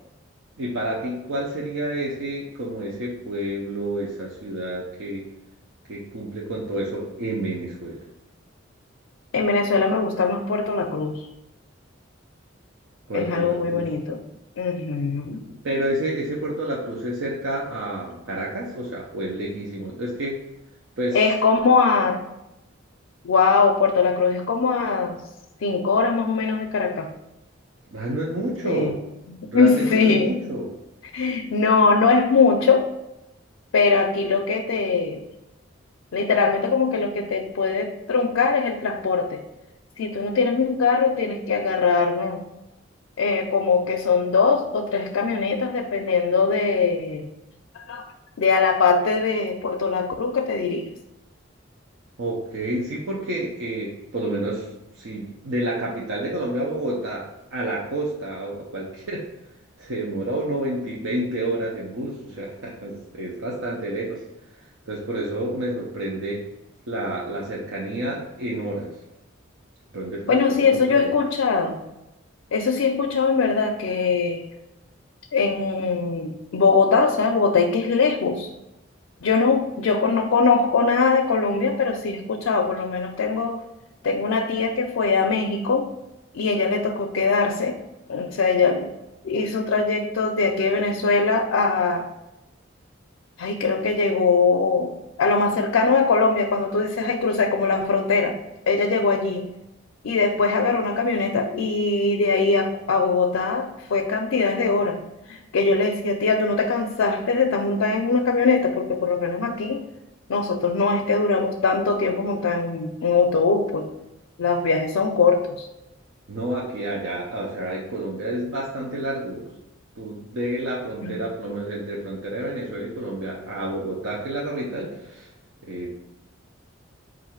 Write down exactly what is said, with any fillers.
Y para ti, ¿cuál sería ese, como ese pueblo, esa ciudad que, que cumple con todo eso en Venezuela? En Venezuela me gusta más Puerto La Cruz. Es Puerto algo La muy Cruz. bonito. Ujú. Pero ese, ese Puerto La Cruz es cerca a Caracas, o sea, pues lejísimo. Es que, Es pues, como a, wow, Puerto La Cruz es como a cinco horas más o menos de Caracas. ah, no es mucho, Sí. realmente no es Sí. mucho. No, no es mucho, pero aquí lo que te, literalmente como que lo que te puede truncar es el transporte. Si tú no tienes un carro, tienes que agarrar, ¿no? Eh, como que son dos o tres camionetas dependiendo de, de a la parte de Puerto La Cruz que te diriges. Ok, sí, porque eh, por lo menos sí, de la capital de Colombia, Bogotá, a la costa o a cualquier, se demora uno veinte, veinte horas en bus, o sea, es, es bastante lejos. Entonces, por eso me sorprende la, la cercanía en horas, pero el Bueno, sí, transporte eso yo he también. escuchado. Eso sí he escuchado en verdad que en Bogotá, o sea, Bogotá y que es lejos. Yo no, yo con- no conozco nada de Colombia, pero sí he escuchado, por lo menos tengo, tengo una tía que fue a México y ella le tocó quedarse. O sea, ella hizo un trayecto de aquí de Venezuela a, ay, creo que llegó a lo más cercano de Colombia, cuando tú dices, ay, crucé como la frontera. Ella llegó allí y después agarró una camioneta y de ahí a, a Bogotá fue cantidades de horas. Que yo le decía, tía, tú no te cansaste de estar montada en una camioneta, porque por lo menos aquí nosotros no es que duramos tanto tiempo montados en un autobús, pues los viajes son cortos. No, aquí, allá, o sea, en Colombia es bastante largo. Tú de la frontera, por lo menos entre frontera de Venezuela y Colombia a Bogotá, que es la capital, eh,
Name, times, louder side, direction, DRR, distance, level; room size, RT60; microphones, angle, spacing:
voice 1, 0.6-5.3 5.9-8.0 13.1-13.8 15.6-20.4 21.0-21.2 27.9-29.0 29.4-30.8 52.2-59.3 59.8-64.2 64.6-66.4 66.9-68.9 69.9-71.2 116.3-119.5 120.0-125.3 125.6-125.9, right 1 dB, 70° right, -4 dB, 0.6 m, -29 dB
voice 2, 9.3-11.2 13.1-14.2 14.6-15.4 21.1-22.2 23.2-25.2 25.6-27.1 28.6-29.0 29.3-30.3 31.1-32.9 33.7-35.2 36.1-39.4 40.0-42.4 43.2-47.3 47.7-48.1 48.4-50.9 70.3-71.8 72.5-74.4 75.3-78.5 79.2-83.6 84.0-85.9 86.3-87.8 88.1-88.9 89.2-92.1 93.4-98.4 98.7-99.5 100.0-105.0 105.3-109.8 110.3-113.9 114.4-115.7 121.0-121.2, left 4 dB, 85° left, 4 dB, 0.4 m, -21 dB
4.6 x 2.5 x 4.4 m, 0.93 s
head